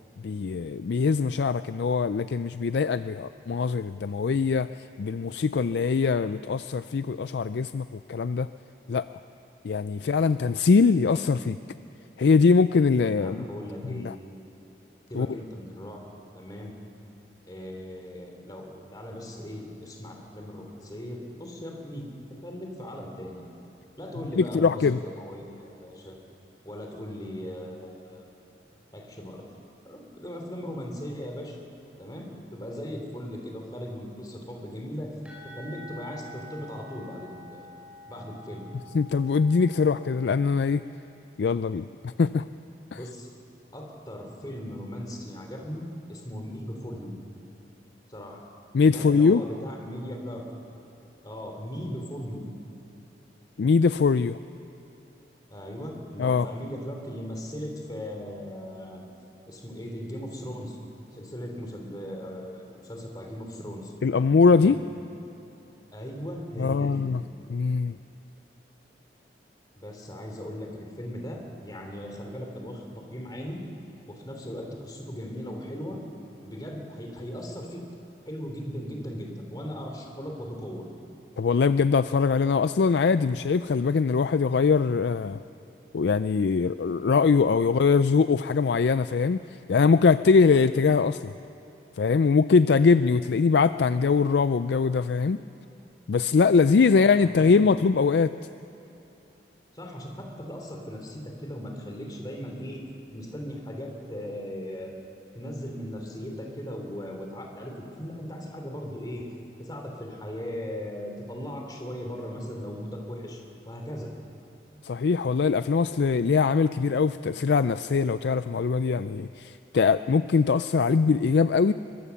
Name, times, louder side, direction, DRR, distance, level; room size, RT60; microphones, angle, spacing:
voice 1, 0.2-8.5 8.9-9.1 9.6-11.6 12.2-13.4 13.8-14.1 15.1-15.3 24.4-25.0 38.9-40.8 41.4-42.5 42.9-43.0 48.7-49.4 53.6-54.4 56.2-56.5 64.0-64.8 66.6-67.2 67.5-68.0 81.4-85.4 85.9-89.4 89.7-91.3 92.0-95.4 96.1-98.3 114.8-121.7, left 5 dB, 75° left, 13 dB, 0.4 m, -22 dB
voice 2, 13.2-14.1 15.1-16.1 16.3-16.7 17.5-22.0 22.4-23.5 24.0-26.2 26.6-28.3 28.9-29.5 29.8-31.6 32.0-35.1 35.4-37.7 38.1-38.7 42.9-43.3 43.7-47.1 48.1-48.4 48.8-50.5 51.2-52.4 55.5-59.0 59.5-60.8 61.1-63.9 64.5-64.8 65.9-67.0 69.8-72.8 73.1-73.6 74.1-76.0 76.4-77.8 78.3-80.8 96.9-97.5 99.7-102.8 103.1-104.9 105.3-109.3 109.6-114.1, equal, 20° left, 1 dB, 3.0 m, -38 dB
sound 1, 35.2-40.8, left 1 dB, 5° right, 5.2 m, -48 dB
22.5 x 22.0 x 7.0 m, 3.0 s
head